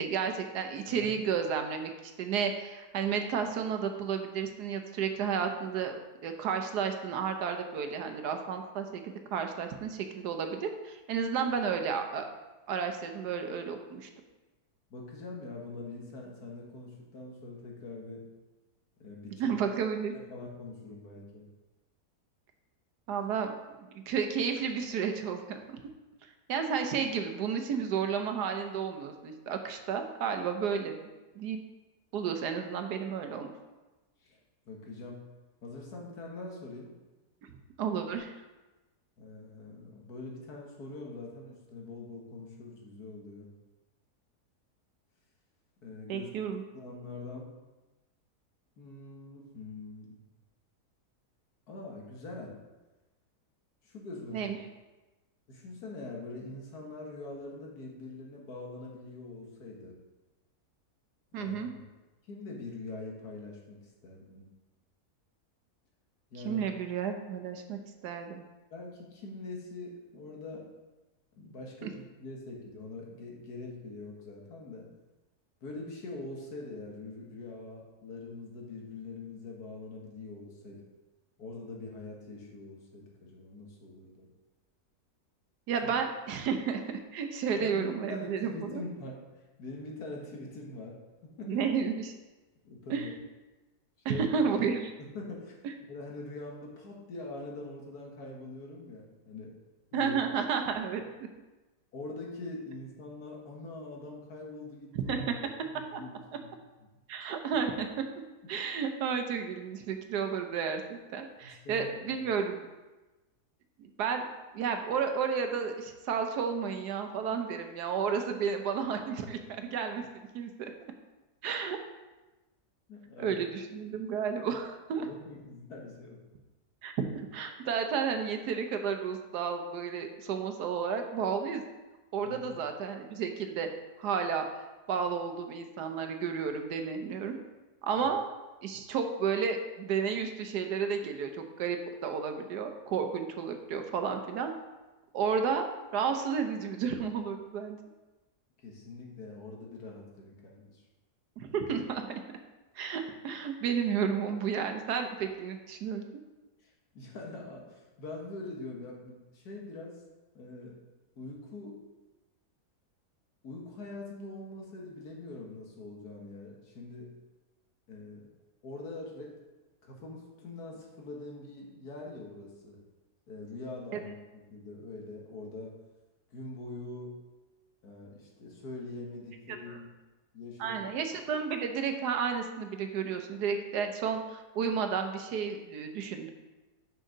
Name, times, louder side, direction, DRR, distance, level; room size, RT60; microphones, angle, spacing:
voice 1, 0.0-1.9 2.2-5.9 6.2-12.3 12.7-14.1 19.4-20.2 23.1-25.8 26.5-31.1 31.3-31.6 32.1-33.5 37.4-37.5 37.8-38.3 46.1-46.6 54.3-54.6 61.3-61.7 66.4-68.4 71.8-71.9 85.7-88.8 91.5-92.1 92.9-93.1 94.0-94.9 99.9-101.0 105.1-105.3 105.7-106.0 107.1-107.9 108.5-112.7 113.8-114.3 114.5-120.0 120.3-120.7 121.4-121.8 123.2-125.1 126.8-131.6 132.1-133.7 134.0-137.4 137.8-138.3 138.6-144.5 145.1-145.7 145.9-147.8 151.4-152.1 152.7-156.2 179.7-179.8 180.6-186.3, right 6 dB, 85° right, 6 dB, 1.4 m, -32 dB
voice 2, 14.9-18.3 19.0-19.5 20.1-21.5 34.2-34.4 34.7-35.2 35.6-36.9 39.2-43.5 45.8-46.3 46.7-47.6 48.8-50.2 51.7-52.6 53.8-54.5 55.5-60.0 61.3-61.8 62.3-64.5 66.3-66.6 68.7-70.7 71.4-74.9 75.6-80.9 81.4-84.3 87.6-91.6 92.6-93.1 94.1-94.3 95.0-99.5 99.9-100.2 101.9-106.5 106.8-106.9 108.5-108.6 111.4-112.2 122.9-123.4 123.9-124.0 125.0-126.2 132.2-132.5 148.6-150.8 156.6-160.0 160.4-160.8 161.2-161.8 163.4-167.1 167.9-168.3 168.6-169.4 169.8-172.8 173.3-175.8 176.3-177.2 177.8-179.9 180.3-180.9, left 2 dB, 75° left, -1 dB, 1.9 m, -43 dB
6.4 x 5.6 x 4.9 m, 1.1 s
omnidirectional pair, 1.7 m